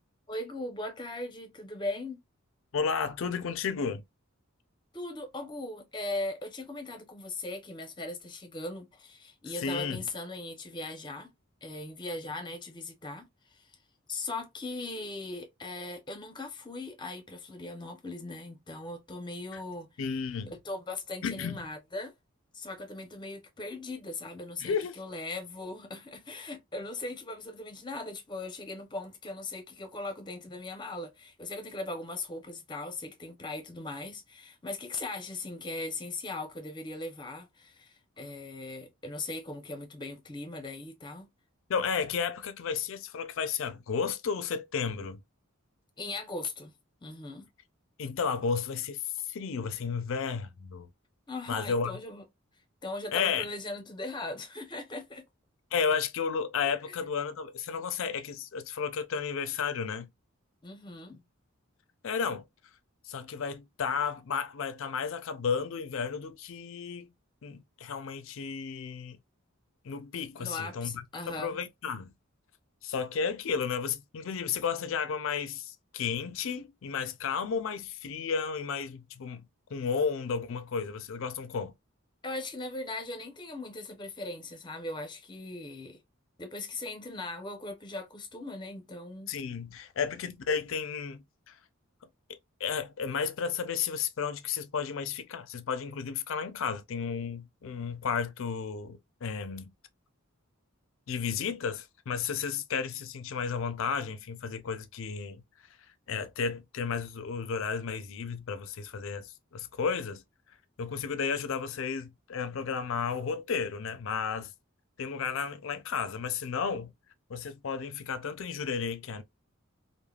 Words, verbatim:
Oi, Gu, boa tarde, tudo bem? Olá, tudo e contigo? Tudo. Ô, Gu, é, eu tinha comentado com você que minhas férias estão chegando e eu tava Sim, pensando em ir te viajar, é, em viajar, né, te visitar. Só que é, eu nunca fui aí pra Florianópolis, né? Então eu tô meio, sim. eu tô bastante animada. Só que eu também tô meio que perdida, sabe? Eu não sei o que que eu levo. Eu não sei, tipo, absolutamente nada. Tipo, eu cheguei no ponto que eu não sei o que que eu coloco dentro da minha mala. Eu sei que eu tenho que levar algumas roupas e tal, sei que tem praia e tudo mais. Mas o que que você acha, assim, que é essencial, que eu deveria levar? É, eu não sei como que é muito bem o clima daí e tal. Então, é, que época que vai ser? Você falou que vai ser agosto ou setembro? Em agosto. Uhum. Então, agosto vai ser frio, vai ser inverno. Mas Ah, eu, então eu já, então eu já tava é, planejando tudo errado. é, eu acho que o- a época do ano, talvez- você não consegue, é que você falou que é o teu aniversário, né? Uhum. É, não. Só que vai estar vai tá mais acabando o inverno do que hum, realmente no pico, No assim. Então, dá ápice. pra Aham. aproveitar. Só que é aquilo, né? Você, inclusive, você gosta de água mais quente e mais calma ou mais fria e mais, tipo, com onda, alguma coisa? Vocês gostam como? Eu acho que na verdade eu nem tenho muito essa preferência, sabe? Eu acho que depois que você entra na água, o corpo já acostuma, né? Então. Sim. É porque daí tem. É, é mais pra saber se você, para onde que vocês podem mais ficar. Vocês podem, inclusive, ficar lá em casa. Tem um, um quarto, é, de visitas, mas se vocês querem se sentir mais à vontade, enfim, fazer coisas que. É, ter, ter mais os, os horários mais livres para vocês fazerem as, as coisas, eu consigo daí ajudar vocês é, a programar o roteiro, né? Mas tem lugar lá, lá em casa. Mas se não, vocês podem ficar tanto em Jurerê, que é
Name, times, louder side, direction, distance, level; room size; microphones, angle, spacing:
voice 1, 0.3-2.2 4.9-11.3 11.6-13.7 14.1-19.9 20.5-22.1 22.5-41.3 46.0-46.7 47.0-47.5 51.3-52.2 52.8-55.2 60.6-61.2 70.4-71.6 82.2-86.0 86.4-89.3, left 2 dB, 20° left, 0.7 m, -39 dB
voice 2, 2.7-4.0 9.6-10.1 20.0-20.5 21.2-21.6 24.6-25.0 41.7-45.2 48.0-50.9 51.5-52.0 53.1-53.5 55.7-60.1 62.0-62.4 63.0-67.1 67.4-69.2 69.8-72.1 72.8-79.5 79.7-81.7 89.3-91.6 92.3-99.7 101.1-105.4 106.1-110.2 110.8-114.5 115.0-116.9 117.3-119.2, left 6 dB, 65° left, 0.4 m, -33 dB
3.2 x 2.1 x 2.3 m
head